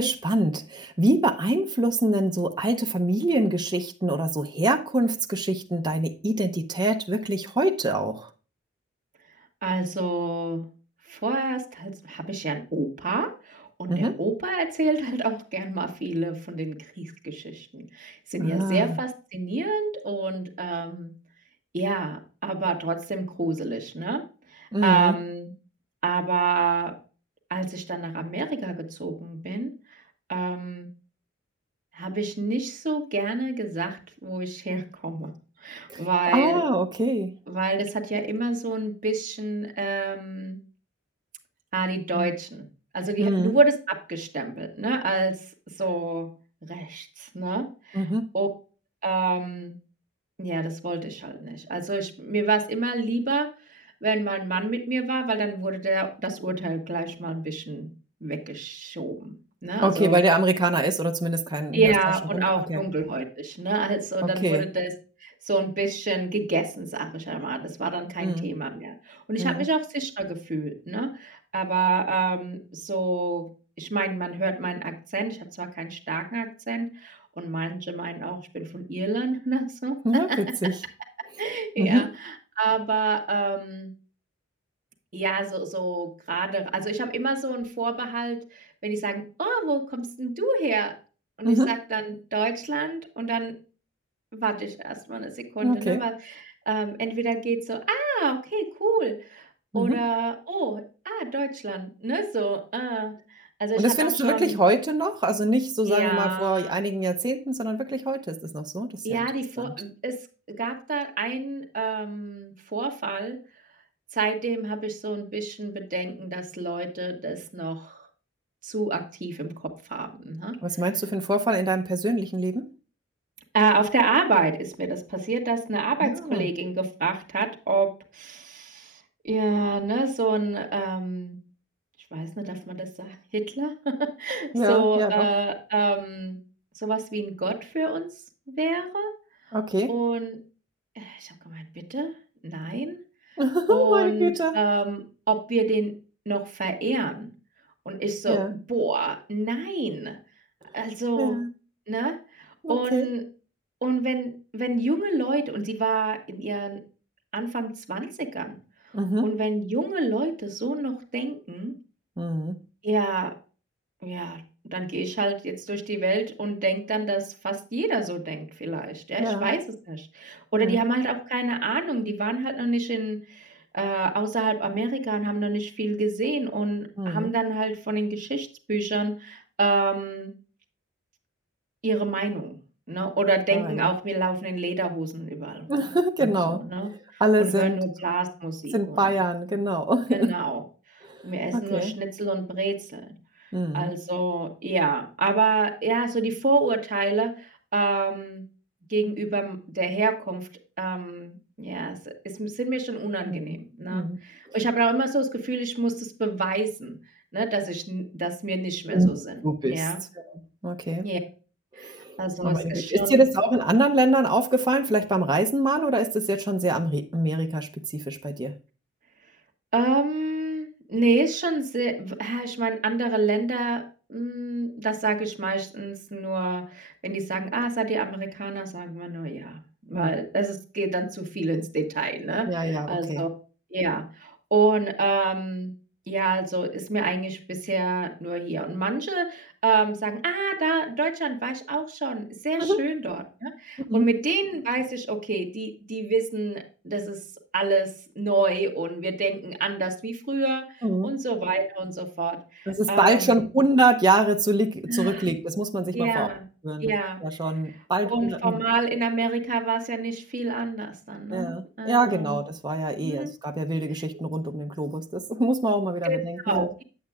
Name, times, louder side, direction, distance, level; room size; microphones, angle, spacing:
voice 1, 0.0-8.3 13.9-14.2 18.4-19.0 24.7-25.2 35.9-37.3 42.1-42.3 43.2-43.5 47.9-48.2 59.8-61.9 62.3-62.4 62.7-62.8 64.2-64.7 68.2-68.5 69.4-69.7 80.0-80.7 81.8-82.1 91.4-91.7 95.6-96.0 99.7-100.0 103.8-109.2 109.6-109.7 120.6-122.6 126.0-126.5 134.5-135.3 139.5-139.9 143.4-144.6 148.3-148.5 151.2-151.5 152.6-153.1 158.9-159.3 162.2-162.6 169.2-169.5 170.5-170.8 177.0-177.3 183.5-183.9 185.7-186.6 187.2-187.8 188.7-190.3 191.1-191.9 193.5-193.9 203.2-203.6 203.9-204.2 204.5-204.6 208.9-209.1 209.4-209.8 210.3-211.1 211.8-218.5 229.9-230.2 232.5-233.2 242.6-242.8 243.9-244.1 250.8-251.2 252.7-256.3 256.6-256.9 257.2-258.6 261.3-266.7, right 1 dB, 20° right, 0.6 m, -24 dB
voice 2, 9.6-10.6 11.1-21.1 21.7-24.2 24.5-25.5 26.0-26.9 27.5-30.0 30.3-30.9 31.9-35.3 35.6-36.6 37.5-40.6 41.7-42.7 42.9-45.3 45.8-46.3 46.7-48.1 48.3-48.5 49.0-49.7 50.4-57.9 58.2-59.3 59.6-60.2 61.7-64.9 65.2-73.5 73.8-80.0 80.3-80.4 81.4-83.9 85.1-90.9 91.4-93.5 94.3-99.5 99.7-104.6 105.9-106.8 109.0-110.1 110.6-113.4 114.1-118.0 118.6-119.5 119.9-120.5 123.5-127.9 128.1-128.9 129.2-131.4 132.1-133.7 134.0-136.4 136.7-138.1 138.6-139.1 139.9-140.4 141.0-141.6 141.9-142.1 142.4-143.0 143.7-145.9 146.2-147.3 147.8-148.4 148.7-150.2 150.7-151.4 151.9-153.2 153.8-156.8 157.3-158.5 159.2-161.7 162.8-163.3 164.0-164.4 164.7-169.6 169.9-180.3 181.8-182.6 182.9-185.7 186.2-189.1 190.1-190.6 191.2-193.0 193.7-198.4 198.9-200.5 200.8-206.9 207.3-209.4 209.7-210.0 211.0-211.2 211.8-213.2 219.7-223.8 224.1-229.6 229.9-233.3 233.7-235.7 236.1-247.2 247.5-247.9 248.1-250.6 251.0-253.4 254.9-255.3 255.9-256.4 256.8-257.2 258.1-262.4 263.0-263.3 266.0-266.2 266.4-266.7, right 3 dB, 45° right, 1.5 m, -27 dB
8.6 x 8.3 x 2.3 m
head